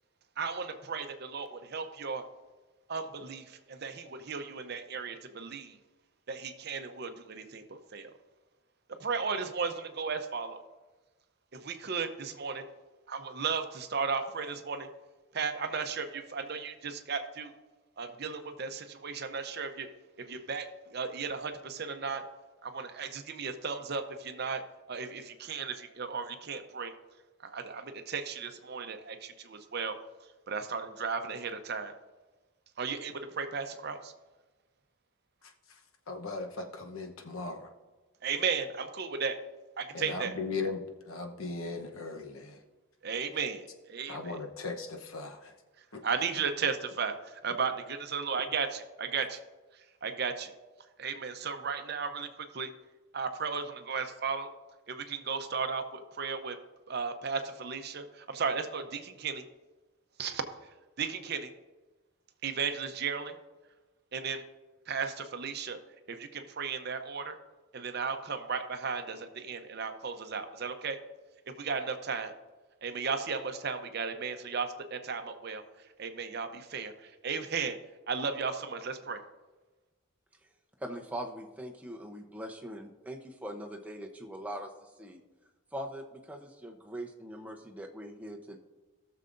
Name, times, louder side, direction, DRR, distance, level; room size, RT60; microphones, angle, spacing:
voice 1, 0.4-2.3 2.9-5.8 6.3-8.1 9.0-10.6 11.5-12.7 13.1-14.9 15.3-17.5 18.0-19.9 20.2-22.2 22.6-24.6 24.9-26.9 27.4-30.0 30.5-31.9 32.8-34.1 38.2-39.4 39.8-40.3 43.0-44.2 46.0-49.4 49.7-50.5 51.0-52.7 53.1-54.5 54.9-56.6 56.9-59.4 60.2-60.5 61.0-61.5 62.4-63.4 64.1-64.4 64.9-65.8 66.1-67.4 67.7-71.0 71.5-72.3 72.8-75.6 76.0-77.8 78.1-79.2, right 5 dB, 50° right, 8 dB, 0.7 m, -35 dB
voice 2, 35.4-35.8 36.1-37.7 39.9-42.6 44.1-45.5 45.9-46.0, left 3 dB, 85° left, 4 dB, 1.0 m, -38 dB
voice 3, 80.8-85.2 85.7-88.6, right 1 dB, 5° right, 2 dB, 0.8 m, -42 dB
18.0 x 6.7 x 2.6 m, 1.2 s
head